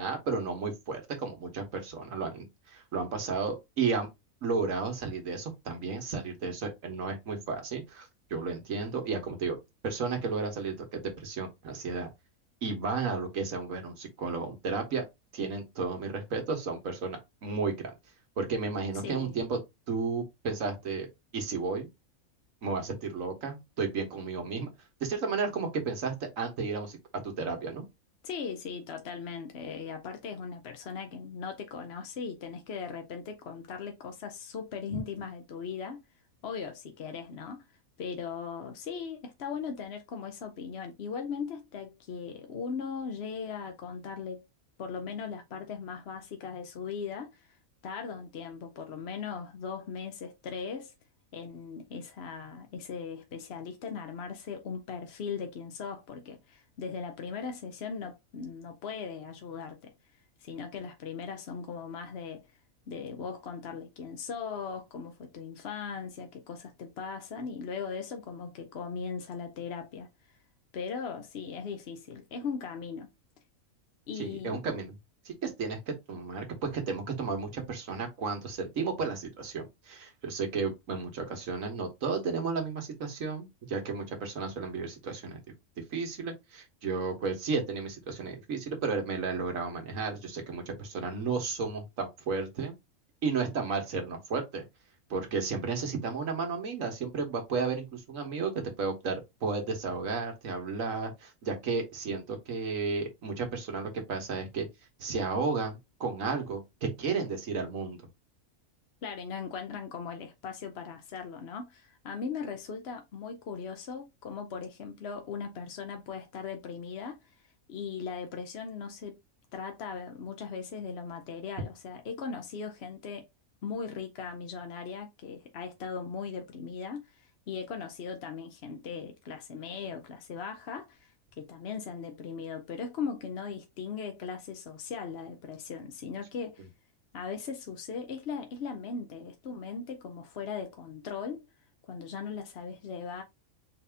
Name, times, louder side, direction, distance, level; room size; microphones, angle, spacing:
voice 1, 0.0-4.1 4.4-9.6 9.8-12.1 12.6-15.0 15.3-17.9 18.4-19.6 19.9-21.1 21.3-21.9 22.6-24.7 25.0-27.0 27.2-27.8 34.9-35.0 74.2-75.0 75.2-85.4 85.9-92.7 93.2-94.6 95.1-104.7 105.0-108.0, right 4 dB, 70° right, 1.5 m, -33 dB
voice 2, 18.9-19.3 28.2-36.0 36.4-37.6 38.0-44.4 44.8-47.5 47.8-50.9 51.3-59.9 60.4-62.4 62.9-70.1 70.7-73.1 74.1-74.6 109.0-117.3 117.7-119.2 119.5-123.3 123.6-136.7 137.1-141.4 141.8-143.2, left 6 dB, 55° left, 0.8 m, -39 dB
4.1 x 2.7 x 3.4 m
omnidirectional pair, 1.5 m